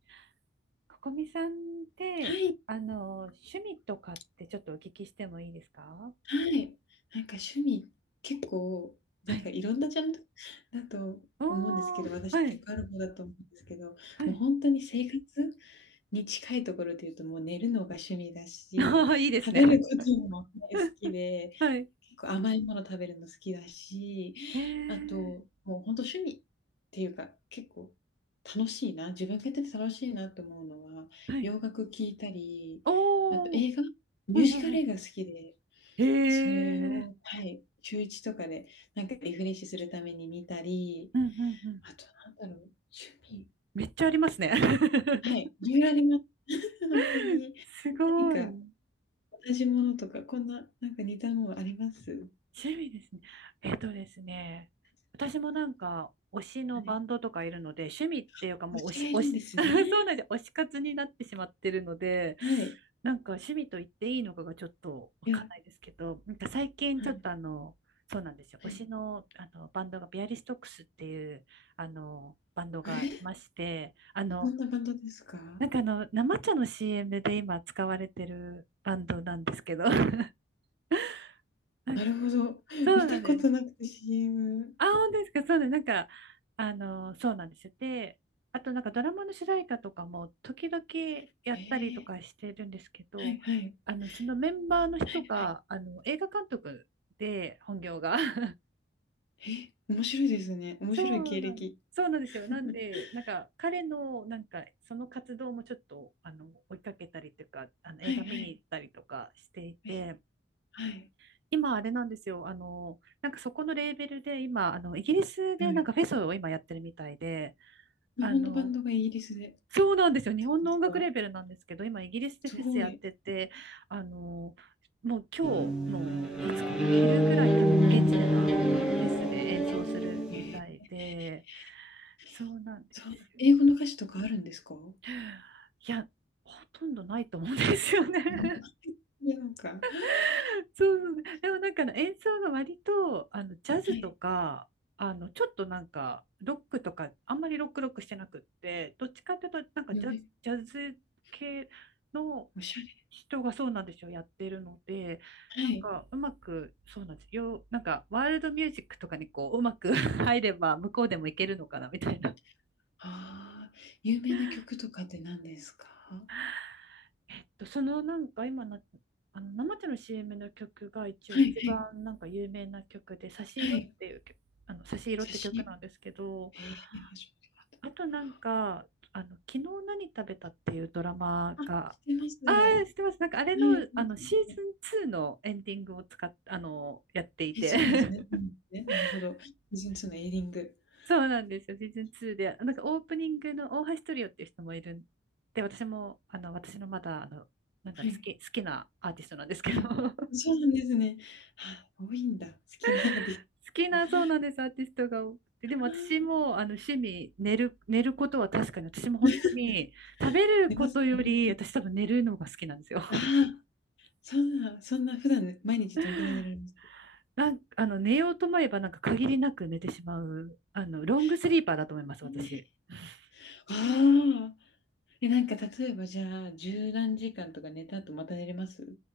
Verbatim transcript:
ここみさんって、はい、あの、趣味とかってちょっとお聞きしてもいいですか？ははい。なんか趣味、結構、なんかい。いろんなジャンルだとお思うんですけど、ー、私はい、結構ある方だと思うんですけど、はい。もう本当に生活に近いところで言うと、もう寝るのが趣味だし、ああ、いいですね。食べることも大好きで、はい。結構甘いもの食べるの好きだし、えあと、ー、もう本当趣味っていうか、結構楽しいな、自分がやってて楽しいなと思うのは、はい。洋楽聴いたり、あとおー、映画ミュージカはいはいはい。ル映画好きで、えそれー、を、はい、週一とかでなんかリフレッシュするために見たり、うんうんうん。あとなんだろう、趣味、めっちゃありますね。はい、いろいろあります。本当に。す何かごい。同じものとか、こんな、なんか似たものあります？趣味ですね。えっとですね、私もなんか推しのバはい。ンドとかいるので、趣味っていうかもう推し、推しがい推し、るんですそうなんね。ですよ。推し活になってしまってるので、はい。なんか趣味と言っていいのかがちょっとわいや、かんないですけど、なんか最近ちょっはい、とあの、そうなんですよ。推しはい。の、あのバンドがビアリストックスっていうあのバンドがいえ、まして、あの、どんなバンドですか？なんかあの生茶の シーエム で今使われてるバンドなんですけど、なるほど。見たそうなんです。ことなくて シーエム。あ、本当ですか。そうね。なんか、あの、そうなんですよ。で、あとなんかドラマの主題歌とかも時々やったりとええ、かしてるんですけはいど、はい。あの、そのメンバーの人はいはい。が、あの、映画監督で、本業が。え、面白いですね。面白いそうなん、経歴。そうなんですよ。なんで、なんか彼の、なんか、その活動もちょっと、あの、追いかけたりとか、あの、映画見にはいはい。行ったりとかしていえ、て、はい。今あれなんですよ。あの、なんかそこのレーベルで今、あの、イギリスでなんはい。かフェスを今やってるみたいで、日本のバンあの、ドがイギリスでそうなんですよ。日本の音楽ですか？レーベルなんですけど、今イギリスでフェスやっすごい。てて、あの、もう今日の、いつかな、昼ぐらいに多分現地であの、フェスで演奏するみたいで、そうなんでそう、すよ。英語の歌詞とかあるんですか？いや、ほとんどないと思うんですよね。いや、なんか、そうそう。でもなんかあの演奏が割とあのジャズとはい。か、あのちょっとなんかロックとかあんまりロックロックしてなくって、どっちかっていうとなんかジャズ、ジャズ系のおしゃれ。人がそうなんですよ、やってるので、なんはい。かうまく、そうなんですよ、なんかワールドミュージックとかにこううまく入れば向こうでもいけるのかなみたいな。ああ、有名な曲とかって何ですか？えっと、そのなんか今な、あの生手の シーエム の曲が一応はい一はい。番なんか有名な曲で、差し色っはい。ていう曲、あの差し色って曲なんですけど、ええ、初めて聞いた。あとなんか、あの昨日何食べたっていうドラマあ、が、知ってます。ああ、知ってます。なんかあれの、はい。あのシーズンツーのエンディングを使っ、あの、やっていえ、て、そうなんですね。そうなんですね。なるほど。ビジネスのエーディング。そうなんですよ、シーズンツーで。なんかオープニングの大橋トリオっていう人もいるんで、私も、あの、私のまだ、あの、なんだ、好はい。き、好きなアーティストなんですけど、好そうなんですね。はあ、多いんだ。好きなアーティスきな、そうなんです、アーティストが多くて。でも私も、あの、趣味、寝る、寝ることは確かに、私も本当に、食べる出こますね。とより、私多分寝るのが好きなんですよ。ああ、そんなそんな普段ね、毎日どんくらい寝られます？なんか、あの、寝ようと思えば、なんか限りなく寝てしまう、あの、ロングスリーパーだと思います、私。えああ。え、なんか例えばじゃあ、十何時間とか寝た後また寝れます？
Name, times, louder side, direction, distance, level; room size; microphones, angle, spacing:
voice 1, 1.0-2.3 2.7-4.2 4.5-6.1 9.3-9.4 11.4-12.6 14.2-14.4 18.8-19.8 20.7-21.1 21.6-21.9 24.5-25.3 31.3-31.5 32.9-33.6 34.3-34.8 36.0-37.0 41.1-41.8 43.7-45.3 46.9-47.4 47.7-48.7 52.6-54.6 55.2-56.1 56.3-59.3 59.6-62.6 63.0-65.1 65.3-65.4 66.0-67.7 68.1-68.4 68.6-71.4 71.8-73.9 74.1-74.5 75.6-80.3 80.9-81.3 81.9-82.0 82.9-83.4 84.8-86.3 86.6-87.5 87.8-88.1 88.5-92.8 93.1-93.3 93.9-96.8 97.2-98.5 101.0-101.6 102.0-104.6 104.9-106.5 106.8-109.3 109.6-110.2 111.5-113.0 113.2-117.5 118.2-118.7 119.7-122.9 123.3-124.5 125.0-132.1 132.3-132.8 135.0-136.0 136.5-138.6 139.8-144.6 145.0-148.3 148.6-150.1 150.5-150.9 151.3-151.8 152.1-152.4 153.1-155.4 155.8-158.8 159.1-162.3 164.3-164.6 166.3-167.0 167.3-168.8 169.3-171.4 171.7-173.7 174.0-174.1 174.7-175.8 176.2-176.9 178.0-178.9 179.1-181.9 182.5-186.0 186.5-188.1 188.9-189.3 191.1-195.0 195.6-197.4 197.8-198.0 198.5-200.1 202.8-203.3 203.8-205.4 205.6-209.9 210.2-213.3 216.0-216.4 216.9-222.6 222.9-223.2, right 4 dB, 60° right, 0.5 m, -32 dB
voice 2, 6.3-6.7 7.1-7.9 8.2-8.9 9.2-11.2 11.5-12.3 12.7-13.3 13.7-15.8 16.1-19.0 19.4-21.5 22.2-26.4 26.9-27.9 28.4-32.8 33.3-33.9 34.3-35.5 36.4-41.1 42.2-43.4 45.2-46.2 46.5-47.5 48.2-48.5 49.4-52.3 56.8-57.0 58.7-60.0 62.4-62.7 65.3-65.5 67.0-67.2 68.6-68.8 72.8-73.2 74.4-75.6 81.9-84.7 91.5-92.0 93.2-93.7 94.1-94.2 95.1-95.5 99.4-101.7 102.5-103.3 108.0-108.5 109.8-110.0 110.7-111.1 115.6-115.8 118.2-119.5 120.9-121.0 122.5-123.0 130.3-130.6 131.0-131.6 132.3-132.4 132.9-134.9 138.3-138.6 139.2-140.3 143.9-144.0 149.9-150.2 152.6-152.9 155.5-155.9 163.0-166.3 171.3-171.8 173.6-173.9 175.2-175.6 176.5-177.2 181.6-181.7 182.1-182.7 183.5-184.3 187.6-189.3 189.7-190.7 198.0-198.2 199.7-199.9 200.3-202.5 202.9-203.4 204.1-204.3 205.8-206.3 209.2-209.7 210.2-210.4 210.7-211.5 213.1-213.5 214.3-216.7 222.2-222.6 223.4-224.5 225.2-229.0, left 4 dB, 65° left, 1.0 m, -32 dB
sound 1, 125.4-130.6, equal, 5° right, 1.3 m, -26 dB
6.2 x 2.6 x 2.3 m
head